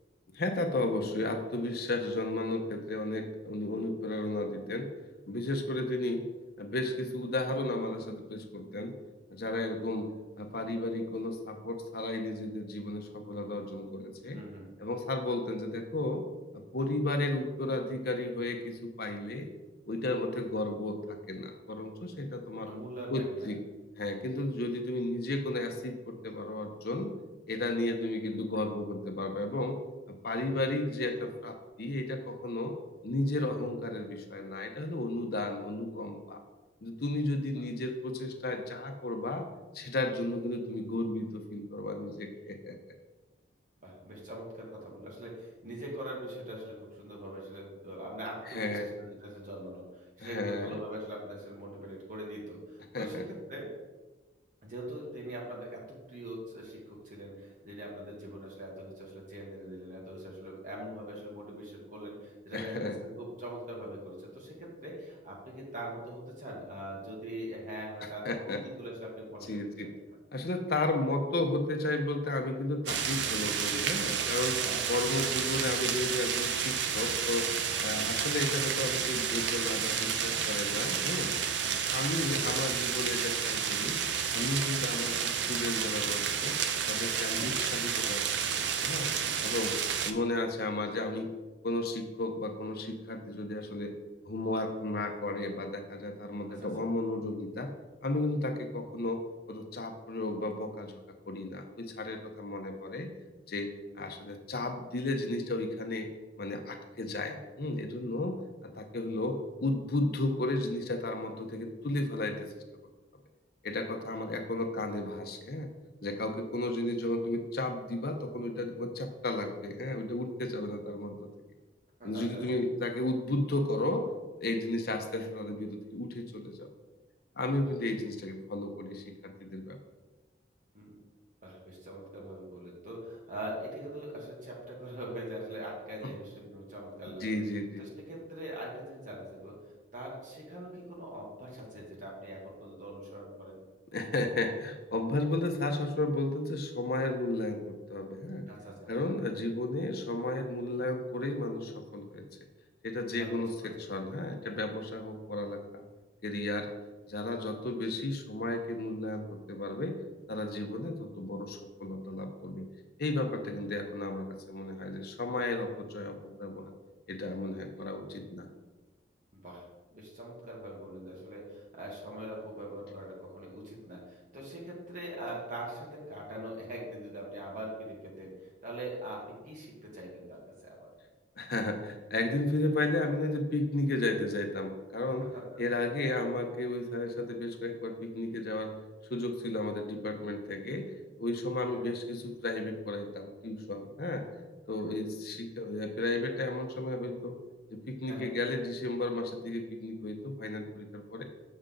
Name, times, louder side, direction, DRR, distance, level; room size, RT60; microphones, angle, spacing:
voice 1, 0.3-4.9 5.3-6.2 6.6-9.0 9.3-10.1 10.4-14.4 14.8-16.3 16.7-19.5 19.9-22.7 23.1-23.6 24.0-27.1 27.5-29.8 30.1-32.7 33.0-36.4 36.8-39.5 39.7-42.8 48.5-48.9 50.2-50.8 52.9-53.2 62.5-63.0 68.2-68.6 69.5-69.9 70.3-74.6 74.9-77.5 77.8-81.3 81.6-84.0 84.3-86.5 86.9-88.2 88.5-89.1 89.4-89.7 90.0-91.3 91.6-93.9 94.3-97.7 98.0-99.2 99.5-100.9 101.3-103.1 103.5-103.7 104.0-106.1 106.4-108.4 108.8-112.5 113.6-115.7 116.0-121.3 122.0-124.1 124.4-126.7 127.4-129.8 136.0-136.1 137.2-137.8 143.9-148.5 148.9-152.2 152.8-153.5 153.8-155.8 156.2-156.7 157.1-160.0 160.3-162.7 163.0-166.7 167.1-168.5 181.4-185.3 185.6-188.7 189.1-194.3 194.7-197.3 197.7-201.2, left 2 dB, 60° left, 5 dB, 0.8 m, -33 dB
voice 2, 14.2-14.7 22.6-23.5 30.4-30.6 43.8-53.7 54.6-62.9 63.2-69.8 74.6-74.7 77.8-78.1 82.2-82.6 87.3-87.6 96.5-96.9 122.0-122.6 127.6-127.7 130.7-130.9 131.4-137.4 137.8-143.6 148.5-148.9 153.1-153.7 169.3-169.6 169.9-178.3 178.6-180.9 185.2-185.4 185.7-185.8 191.6-191.8 198.0-198.4, right 1 dB, 45° right, -3 dB, 2.1 m, -43 dB
sound 1, 72.9-90.1, right 7 dB, 90° right, 0.6 m, -31 dB
6.9 x 6.4 x 3.8 m, 1.2 s
head